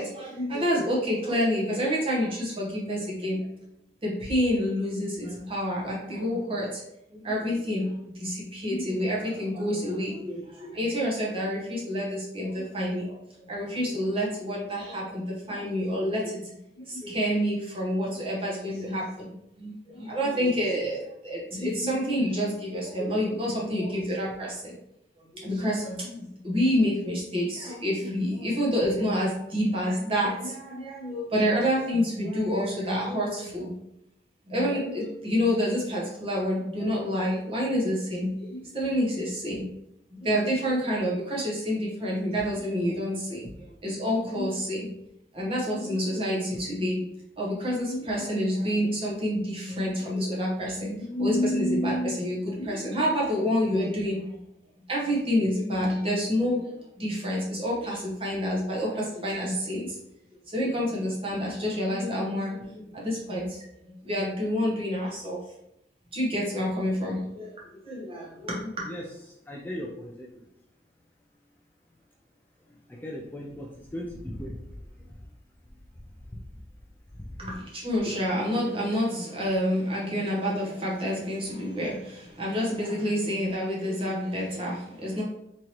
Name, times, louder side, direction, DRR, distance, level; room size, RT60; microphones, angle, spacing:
voice 1, 0.0-3.5 4.0-6.8 7.1-24.8 25.3-33.7 34.5-39.6 40.2-43.5 43.8-44.9 45.3-54.4 54.9-60.0 60.5-63.6 64.0-65.4 66.1-68.7 77.4-85.2, equal, 30° right, -4 dB, 1.1 m, -28 dB
voice 2, 68.9-77.5, equal, 10° left, -2 dB, 0.3 m, -41 dB
3.6 x 3.0 x 3.0 m, 0.82 s
head